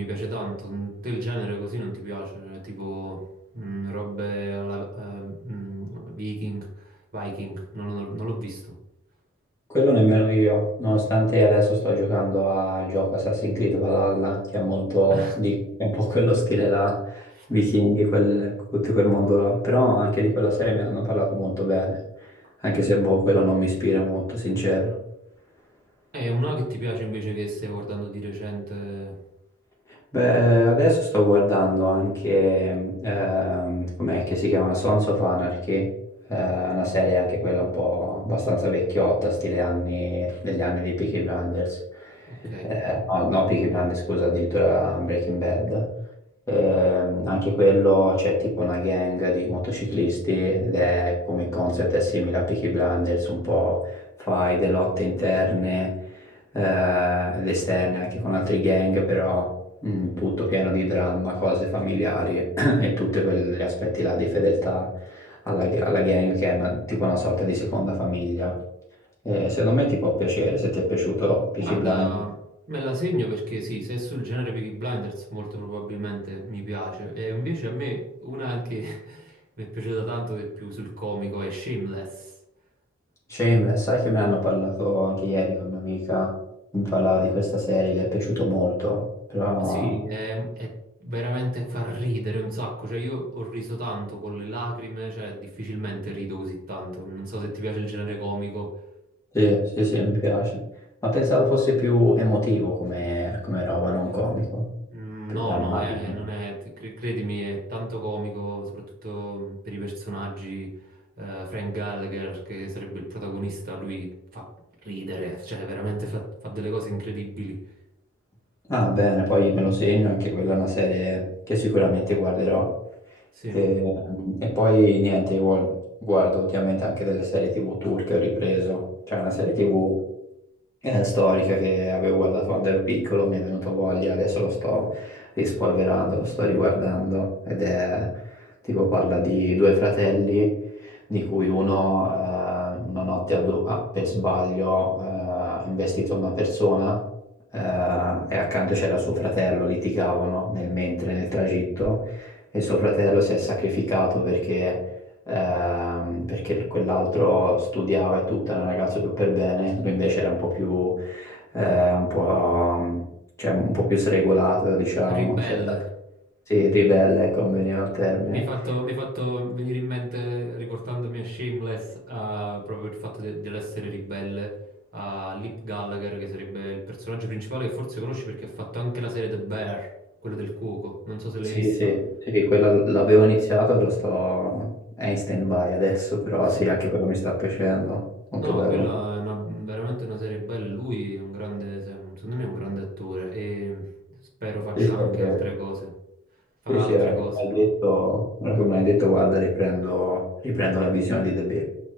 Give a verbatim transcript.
Mi piace tanto, te il genere così non ti piace, cioè, tipo mm, robe alla- eh, mm, Viking, Viking, non, l'ho non l'ho visto. Quello nemmeno io, nonostante adesso sto giocando a gioco Assassin's Creed Valhalla, che è molto di è un po' quello stile da vichinghi, quel, tutto quel mondo là. Però anche di quella serie mi hanno parlato molto bene, anche se boh, quello non mi ispira molto, sincero. E una che ti piace invece che stai guardando di recente? Beh, adesso sto guardando anche, ehm, com'è che si chiama? Sons of Anarchy, eh, una serie anche quella un po' abbastanza vecchiotta, stile anni, degli anni di Peaky Blinders. Ok. Eh, no, no, Peaky Blinders, scusa, addirittura Breaking Bad. Ehm, anche quello c'è tipo una gang di motociclisti ed è come concept è simile a Peaky Blinders, un po' fai delle lotte interne eh, ed esterne anche con altri gang, però mm, tutto pieno di dramma, cose familiari e tutti quegli aspetti là di fedeltà alla, alla gang che è una- tipo una sorta di seconda famiglia. Eh, secondo me ti può piacere, se ti è piaciuto Peaky Blinders. Guarda, me la segno perché sì, se è sul genere Peaky Blinders molto probabilmente mi piace. E invece a me una che mi è piaciuta tanto di più sul comico è Shameless. Shameless, sai che me ne hanno parlato anche ieri con un'amica, mi parlava di questa serie, gli è piaciuto molto, Sì, però è, è veramente fa ridere un sacco, cioè io ho riso tanto con le lacrime, cioè difficilmente rido così tanto, non so se ti piace il genere comico. sì, sì, sì, mi piace. Ma pensavo fosse più emotivo come, come roba, non comico, Mm, più No, no, è- drammatico. non è, cre- credimi, è tanto comico, soprattutto per i personaggi, eh, Frank Gallagher, che sarebbe il protagonista, lui fa ridere, cioè veramente fa, fa delle cose incredibili. Ah, bene, poi me lo segno, anche quella è una serie che sicuramente guarderò. Sì. E, e poi niente, io guardo guardo ultimamente anche delle serie T V turche, ho ripreso, c'è una serie T V eh, storica che avevo guardato quando ero piccolo, mi è venuto voglia, adesso lo sto rispolverando, lo sto riguardando ed è tipo parla di due fratelli di cui uno eh, una notte ha, do- ha per sbaglio eh, ha investito una persona eh, e accanto c'era suo fratello, litigavano nel mentre nel tragitto e suo fratello si è sacrificato perché, ehm, perché quell'altro studiava e tutto, era un ragazzo più per bene, lui invece era un po' più, eh, un po', cioè, un po' più sregolato, diciamo. Ribelle. c'era- Sì, ribelle, ecco, non veniva il Mi hai termine. fatto, mi hai fatto venire in mente, riportandomi a Shameless, a- proprio il fatto de- dell'essere ribelle, a Lip Gallagher, che sarebbe il personaggio principale che forse conosci perché ha fatto anche la serie The Bear, quella del cuoco. Non so se l'hai Sì, vista. sì, sì, quella l'avevo iniziato, lo sto... è in stand-by adesso, però sì, anche quello mi sta piacendo, molto No, bello. quella è una- veramente una serie bella. Lui è un grande, secondo me è un grande attore e spero Sì, faccia sì, è anche altre vero. cose. Sì, Farà sì, altre ora che me cose. l'hai detto, ora che me l'hai detto, guarda, riprendo, riprendo la visione di The Bear.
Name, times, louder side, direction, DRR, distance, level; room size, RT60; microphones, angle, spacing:
voice 1, 0.0-3.2 3.5-8.7 15.1-15.3 17.3-17.5 26.1-29.2 42.3-42.7 71.6-72.3 72.7-82.3 89.6-90.7 91.0-98.7 104.9-114.4 114.8-117.6 123.3-123.6 165.1-165.9 168.3-174.5 174.9-179.9 180.2-181.9 188.4-193.8 194.4-195.9 196.6-197.5, right 1 dB, 45° right, -2 dB, 1.3 m, -31 dB
voice 2, 9.7-22.3 22.6-24.9 29.9-35.9 36.3-45.9 46.5-59.5 59.8-68.5 69.2-72.1 83.3-86.3 86.7-90.0 99.3-100.6 101.0-104.7 105.3-106.2 118.7-122.7 123.5-125.7 126.0-130.0 130.8-138.1 138.4-140.5 140.8-147.0 147.5-154.8 155.3-163.0 163.4-165.4 166.5-168.5 181.5-188.0 188.3-188.8 194.8-195.4 196.7-201.6, left 1 dB, 15° left, -5 dB, 1.4 m, -23 dB
5.8 x 2.7 x 3.3 m, 0.82 s
head